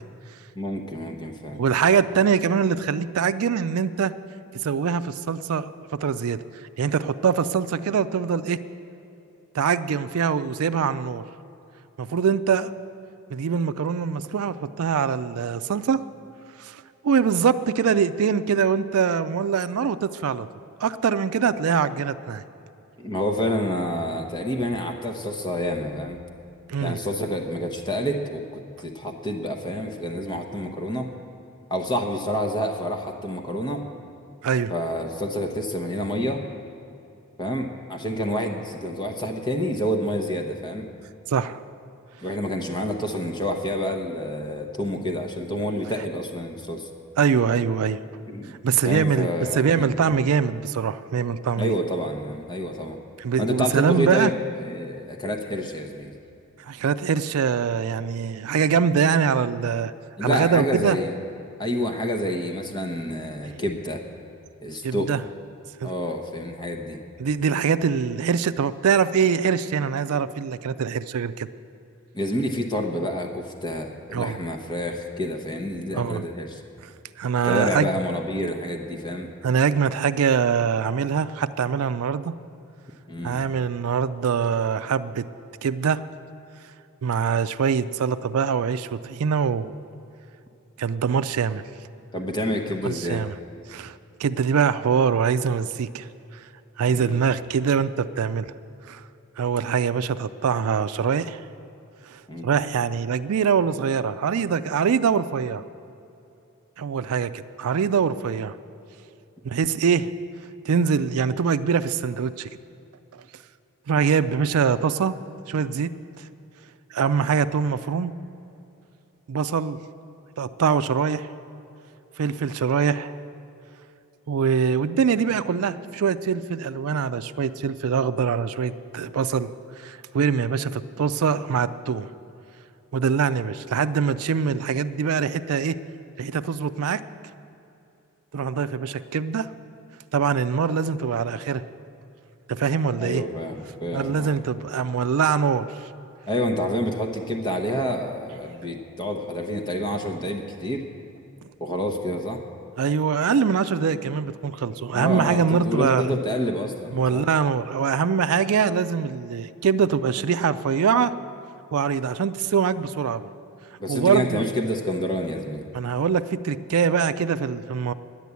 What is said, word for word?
ممكن ممكن فعلا. والحاجه التانيه كمان اللي تخليك تعجن ان انت تسويها في الصلصه فتره زياده، يعني انت تحطها في الصلصه كده وتفضل ايه تعجن فيها وسايبها على النار. المفروض انت بتجيب المكرونه المسلوقه وتحطها على الصلصه وبالظبط كده دقيقتين كده وانت مولع النار وتطفي على طول، اكتر من كده هتلاقيها عجنت معاك. ما هو فعلا انا تقريبا يعني قعدتها في صلصه ياما فاهم. يعني امم الصلصه كانت ما كانتش اتقلت وكنت اتحطيت بقى فاهم، فكان لازم احط المكرونه، او صاحبي الصراحه زهق فراح حط المكرونه. ايوه. فالصلصه كانت لسه مليانه ميه فاهم، عشان كان واحد كان واحد صاحبي تاني زود ميه زياده فاهم. صح. واحنا ما كانش معانا اتصل نشوح فيها بقى التوم وكده، عشان التوم هو اللي بيتقل اصلا الصلصه ايوه ايوه ايوه. بس فاهم. ف بيعمل بس بيعمل طعم جامد بصراحه، بيعمل طعم ايوه جامد. طبعا. ايوه طبعا. ما انت ب- بتعرف تطبخ وسلام ايه طيب؟ بقى. آه، اكلات حرش يا زميلي. اكلات حرشه يعني حاجه جامده يعني على ال- على لا الغدا حاجه وكده. زي، ايوه حاجه زي مثلا آه، كبده، كبده. صدق. اه فاهم الحاجات دي. دي دي الحاجات الحرشه. طب بتعرف ايه حرش يعني؟ انا عايز اعرف ايه الاكلات الحرشه غير كده. يا زميلي في طرب بقى، كفته، اه لحمه، فراخ كده فاهم، دي الاكلات اه. الحرش. انا كوارع بقى، أج... منابير، الحاجات دي فاهم. انا اجمد حاجه اعملها حتى اعملها النهارده. هعمل امم النهارده حبه كبده مع شويه سلطه بقى وعيش وطحينه، وكان دمار شامل. طب بتعمل الكبده دمار ازاي؟ شامل. الكبده دي بقى حوار وعايزه مزيكا، عايزه دماغ كده وانت بتعملها. اول حاجه يا باشا تقطعها شرايح. مم. شرايح يعني لا كبيره ولا صغيره، عريضه عريضه ورفيعه. اول حاجه كده عريضه ورفيعه، بحيث ايه تنزل يعني تبقى كبيره في السندوتش كده. تروح جايب يا باشا طاسه شويه زيت، اهم حاجه توم مفروم، بصل تقطعه شرايح، فلفل شرايح، و... والدنيا دي بقى كلها في شويه فلفل الوان على شويه فلفل اخضر على شويه بصل. وارمي يا باشا في الطاسه مع التوم، ودلعني يا باشا لحد ما تشم الحاجات دي بقى ريحتها ايه، ريحتها تظبط معاك. تروح نضيف يا باشا الكبده. طبعا النار لازم تبقى على اخرها، انت فاهم ولا ايوه ايه؟ فاهم النار فاهم لازم اه. تبقى مولعه نار. ايوه انت عارفين بتحط الكبده عليها، بتقعد حرفيا تقريبا عشر دقايق بالكتير وخلاص كده صح؟ ايوه اقل من عشر دقايق كمان بتكون خلصوا. اهم اه حاجه اه، انت النار بتقول لازم تفضل تبقى تقلب اصلا مولعه فاهم. نار، واهم حاجه لازم الكبده تبقى شريحه رفيعه وعريضه عشان تستوي معاك بسرعه بقى. بس انت كده ما وبرضه بتعملش كبده اسكندراني يا زميلي. انا هقول لك في تريكايه بقى كده في ال- في الموضوع.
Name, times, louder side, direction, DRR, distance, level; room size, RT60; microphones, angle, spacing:
voice 1, 0.5-1.6 23.0-26.2 26.8-31.1 31.7-33.8 34.7-36.4 37.4-40.9 42.2-46.9 48.3-48.6 48.8-49.9 51.6-53.0 53.4-56.1 60.2-61.1 61.6-64.0 64.6-65.1 65.8-67.0 72.1-76.6 77.4-79.3 83.1-83.4 92.1-93.3 96.9-97.2 102.3-102.5 143.0-144.4 146.3-150.8 151.6-152.4 154.9-157.3 163.8-165.6, equal, 20° left, 4 dB, 1.0 m, -28 dB
voice 2, 1.5-4.1 4.6-6.4 6.8-8.6 9.5-11.2 12.0-12.7 13.3-16.0 16.6-20.5 20.8-22.4 26.7-27.0 34.4-34.7 41.3-41.6 47.2-48.0 48.6-49.3 49.5-51.7 53.2-54.3 56.7-59.9 60.2-61.0 64.8-65.2 65.8-65.9 67.2-71.5 74.1-74.4 76.0-76.2 77.2-77.9 79.4-82.3 83.2-85.3 85.6-86.0 87.0-89.7 90.8-91.6 92.8-93.3 93.7-96.1 96.8-98.5 98.9-99.0 99.4-101.4 102.1-105.6 106.8-108.5 109.4-110.1 110.7-112.5 113.9-115.2 115.5-115.9 116.9-118.1 119.3-119.8 120.4-121.3 122.2-123.2 124.3-132.1 132.9-135.8 136.2-137.0 138.3-139.5 140.1-141.6 142.5-143.2 143.9-145.7 152.8-156.0 156.9-161.1 161.7-163.3 163.9-164.5 165.7-167.9, right 6 dB, 80° right, 14 dB, 0.4 m, -23 dB
10.5 x 10.0 x 8.3 m, 2.7 s
head